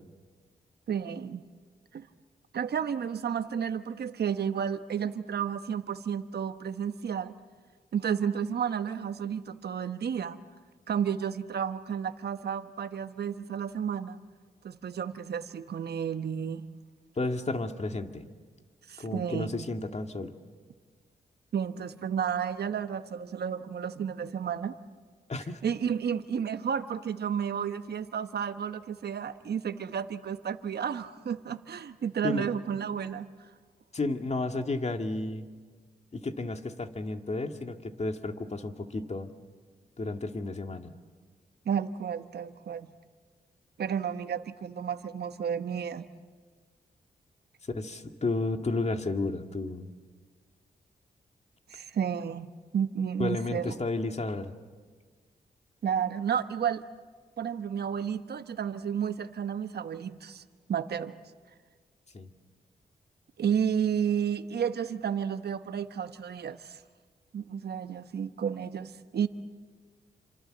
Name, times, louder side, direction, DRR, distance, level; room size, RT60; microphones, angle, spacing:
voice 1, 0.9-1.5 1.9-2.1 2.5-7.3 7.9-10.4 10.9-14.2 14.6-16.7 18.9-19.5 21.5-24.8 25.6-33.3 41.6-42.9 43.8-46.1 51.7-52.5 52.7-53.7 55.8-56.8 57.4-60.4 60.7-61.2 63.4-66.8 67.3-69.3, right 8 dB, 70° right, 10 dB, 1.1 m, -32 dB
voice 2, 17.2-18.3 19.0-20.3 25.3-25.6 32.2-32.5 33.9-35.5 36.1-39.3 40.0-40.9 47.7-49.9 53.2-54.5 62.1-62.3, left 2 dB, 40° left, 6 dB, 2.1 m, -32 dB
28.5 x 26.5 x 7.8 m, 1.5 s
cardioid pair, 60°, 17 cm